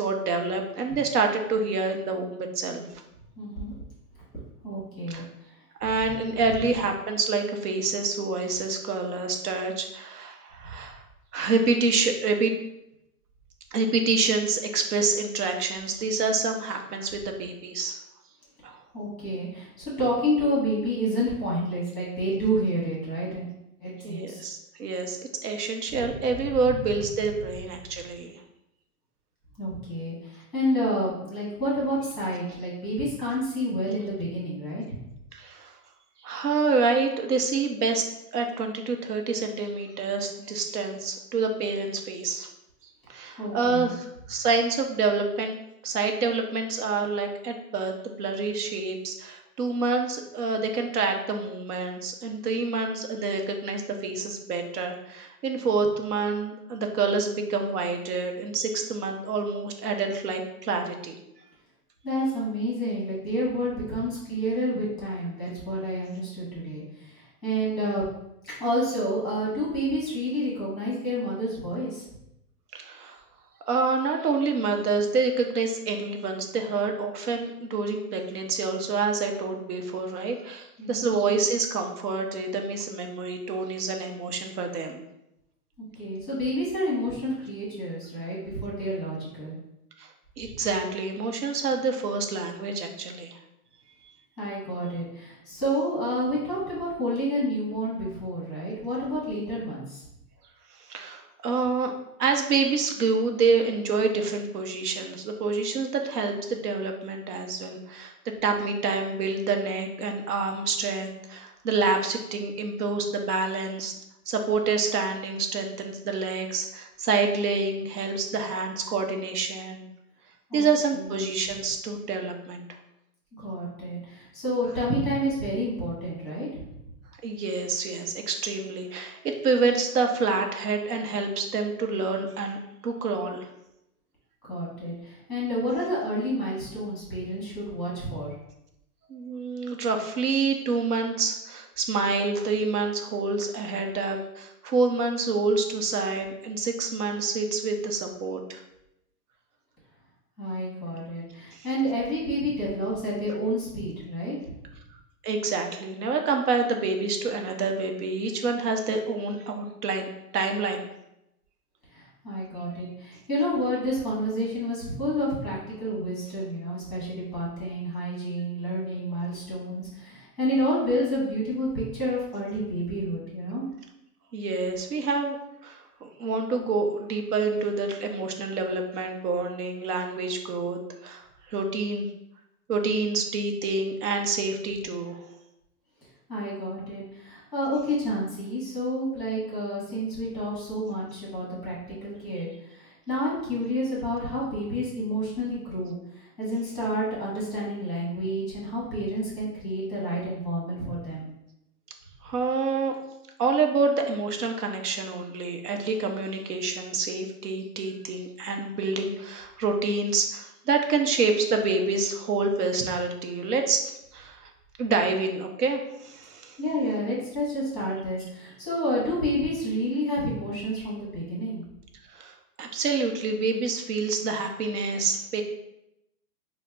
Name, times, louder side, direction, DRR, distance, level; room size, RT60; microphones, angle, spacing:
voice 1, 0.0-2.8 4.6-5.3 5.8-11.0 11.3-12.5 13.7-18.0 18.6-18.8 24.0-28.3 35.3-35.7 36.2-38.0 38.3-42.5 43.1-45.5 45.8-61.2 72.7-73.2 73.7-85.0 90.0-90.1 90.4-93.4 94.0-94.1 100.9-101.9 102.2-108.1 108.4-113.9 114.3-119.9 120.5-122.6 124.9-125.1 127.2-133.5 139.1-148.6 151.5-151.7 155.2-160.9 174.3-175.4 175.6-181.2 181.5-182.1 182.7-185.2 202.2-203.0 203.4-213.8 214.1-214.5 214.8-216.6 222.1-225.4, right 4 dB, 70° right, 4 dB, 0.8 m, -27 dB
voice 2, 3.4-3.7 4.6-5.2 18.9-23.5 23.8-24.4 26.0-26.1 29.6-34.8 43.4-43.9 62.0-68.0 68.4-72.0 80.8-81.1 85.9-89.6 94.4-100.0 120.5-120.7 120.9-121.2 123.4-126.6 134.5-138.3 150.4-154.4 161.9-173.7 186.3-201.2 216.6-221.6, equal, ahead, -6 dB, 0.9 m, -29 dB
4.5 x 2.1 x 3.3 m, 0.83 s
hypercardioid pair, 165°, 47 cm